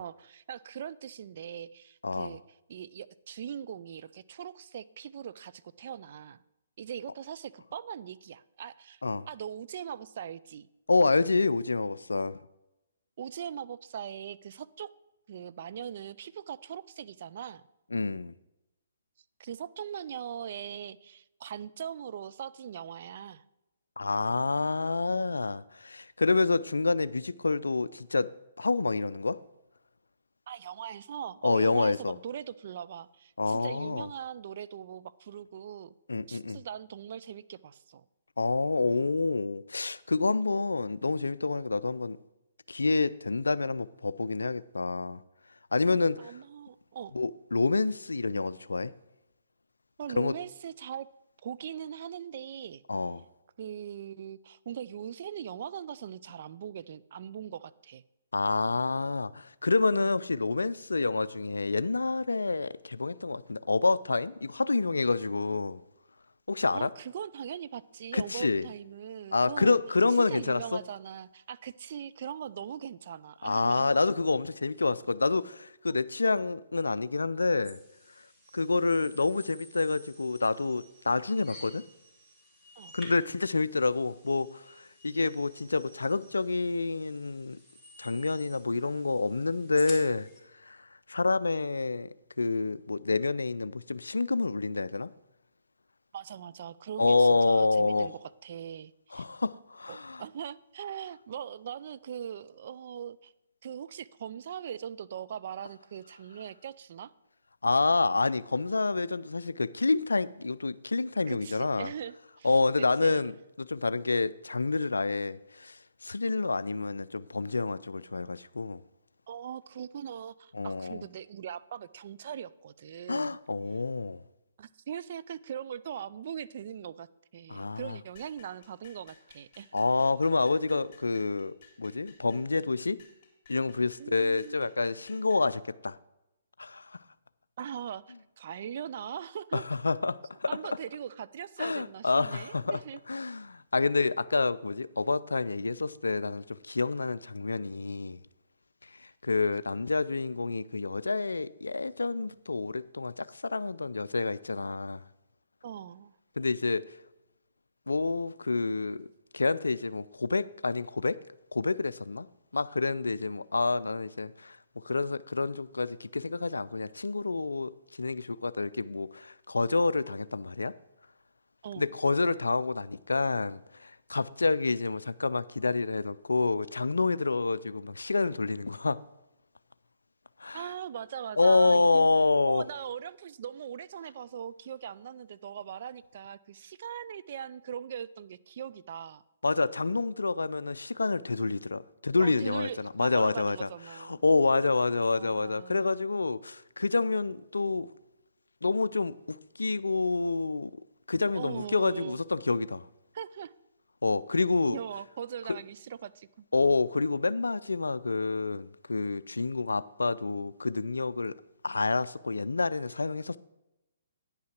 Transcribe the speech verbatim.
어 약간 그런 뜻인데 그 아. 이 여 주인공이 이렇게 초록색 피부를 가지고 태어나. 이제 이것도 사실 그 뻔한 얘기야. 아 아 어. 너 오즈의 마법사 알지? 어, 알지. 오지의 마법사. 오즈의 마법사의 그 서쪽 그 마녀는 피부가 초록색이잖아. 음. 그 서쪽 마녀의 관점으로 써진 영화야. 아. 그러면서 중간에 뮤지컬도 진짜 하고 막 이러는 거야? 아, 영화에서? 어, 어, 영화에서 막 영화에서. 노래도 불러봐. 진짜 어. 유명한 노래도 막 부르고. 응, 응, 진짜 응. 난 정말 재밌게 봤어. 어, 오. 그거 한번 너무 재밌다고 하니까 나도 한번 기회 된다면 한번 봐보긴 해야겠다. 아니면은 아마, 어. 뭐 로맨스 이런 영화도 좋아해? 어, 그런 것, 로맨스 잘 보기는 하는데, 어. 그, 뭔가 요새는 영화관 가서는 잘 안 보게 된, 안 본 것 같아. 아, 그러면은 혹시 로맨스 영화 중에 옛날에 개봉했던 것 같은데 어바웃 타임? 이거 하도 유명해가지고 혹시 아, 알아? 그건 당연히 봤지. 어바웃 그치? 타임은. 아, 어, 그런 그런 거는 진짜 괜찮았어? 유명하잖아. 아, 그치. 그런 건 너무 괜찮아. 아, 나도 그거 엄청 재밌게 봤었거든. 나도 그 내 취향은 아니긴 한데 그거를 너무 재밌다 해가지고 나도 나중에 봤거든? 어, 근데 진짜 재밌더라고. 뭐 이게 뭐 진짜 뭐 자극적인 장면이나 뭐 이런 거 없는데 사람의 그 뭐 내면에 있는 뭐 좀 심금을 울린다 해야 되나? 맞아, 맞아. 그런 게 진짜 재밌는 것 어, 같아. 어, 뭐, 나는 그, 어, 그 혹시 검사 외전도 너가 말하는 그 장르에 껴주나? 아, 아니, 검사 외전도 사실 그 킬링 타임, 이것도 킬링 그치. 타임용이잖아. 어, 근데 그치. 나는 또 좀 다른 게 장르를 아예 스릴러 아니면 좀 범죄 영화 쪽을 좋아해가지고. 어, 그구나. 아, 그리고 어, 내, 우리 아빠가 경찰이었거든. 어, 아, 그래서 약간 그런 걸 더 안 보게 되는 것 같아. 그런 아, 영향이 나는 받은 것 같아. 아, 그러면 아버지가 그, 뭐지? 범죄 도시? 이런 거 보셨을 때 좀 약간 싱거워하셨겠다. 아, 가려나? 한번 데리고 가드렸어야 됐나 싶네. 아, 아, 근데 아까 뭐지? 어바웃타임 얘기했었을 때 나는 좀 기억나는 장면이 그 남자 주인공이 그 여자애 예전부터 오랫동안 짝사랑하던 여자애가 있잖아. 어, 근데 이제 뭐 그 걔한테 이제 뭐 고백 아닌 고백? 고백을 했었나? 막 그랬는데 이제 뭐 아 나는 이제 뭐 그런 사- 그런 쪽까지 깊게 생각하지 않고 그냥 친구로 지내는 게 좋을 것 같다 이렇게 뭐 거절을 당했단 말이야. 근데 어, 거절을 당하고 나니까 갑자기 이제 뭐 잠깐만 기다리라 해놓고 장롱에 들어가지고 막 시간을 돌리는 거야. 아, 맞아, 맞아. 이게, 어, 나 어, 어렴풋이 너무 오래전에 봐서 기억이 안 났는데, 너가 말하니까 그 시간에 대한 그런 게였던 게 기억이 나. 맞아. 장롱 들어가면은 시간을 되돌리더라. 어, 되돌리는 영화였잖아. 되돌리, 맞아, 과거로 맞아, 가는 맞아. 거잖아. 어, 맞아, 맞아, 맞아, 맞아. 맞아. 그래가지고 그 장면도 너무 좀 웃기고 그 장면 너무 웃겨가지고 어, 웃었던 기억이다. 어, 그리고 귀여워. 거절당하기 그, 싫어가지고. 어, 그리고 맨 마지막은 그 주인공 아빠도 그 능력을 알았었고 옛날에는 사용했었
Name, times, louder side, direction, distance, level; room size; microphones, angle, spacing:
voice 1, 0.0-2.4 2.7-6.4 6.8-10.7 13.2-14.9 15.3-17.6 19.4-23.4 30.5-35.9 36.3-38.0 46.2-47.1 50.0-51.1 51.4-52.8 53.6-58.0 59.8-60.1 66.7-69.8 70.3-74.0 75.9-76.0 82.8-82.9 96.1-99.2 99.9-103.3 103.6-107.1 111.3-112.6 113.0-113.2 119.3-123.4 124.6-127.1 127.3-129.8 134.0-134.6 137.6-138.0 138.4-139.6 140.5-143.0 155.6-156.2 171.6-171.9 180.5-182.1 182.5-189.2 192.2-194.2 194.9-195.8 201.4-202.2 203.1-203.5 204.7-206.5, right 9 dB, 55° right, 0.4 m, -40 dB
voice 2, 2.0-2.4 9.0-9.3 10.9-12.4 17.9-18.3 24.0-28.3 28.6-29.4 31.4-32.2 33.4-34.1 36.1-36.6 38.4-42.2 42.7-45.2 45.7-46.4 47.1-48.9 50.1-50.3 52.9-53.2 58.3-65.8 66.5-66.9 68.1-68.7 69.3-70.8 73.4-77.8 78.5-81.8 82.9-87.6 88.0-90.3 90.6-92.1 92.4-95.1 97.0-98.1 99.1-100.2 107.6-111.9 112.4-115.8 116.0-118.8 120.5-121.0 123.1-124.2 127.5-128.0 129.7-133.0 133.5-136.0 136.6-137.0 139.5-140.5 141.6-142.8 143.1-148.2 149.2-155.0 156.4-156.9 157.9-159.1 159.3-161.2 161.5-162.3 162.5-167.7 168.0-170.7 171.8-179.0 180.4-180.6 181.4-182.6 189.4-193.7 194.0-197.9 198.6-200.7 201.1-202.9 204.0-204.8 206.5-211.3 211.6-213.4, left 3 dB, 85° left, 0.4 m, -28 dB
sound 1, 77.6-90.4, left 1 dB, 5° left, 2.8 m, -52 dB
sound 2, 128.2-135.5, left 5 dB, 40° left, 2.6 m, -58 dB
10.0 x 5.6 x 5.9 m
hypercardioid pair, 135°, 0 cm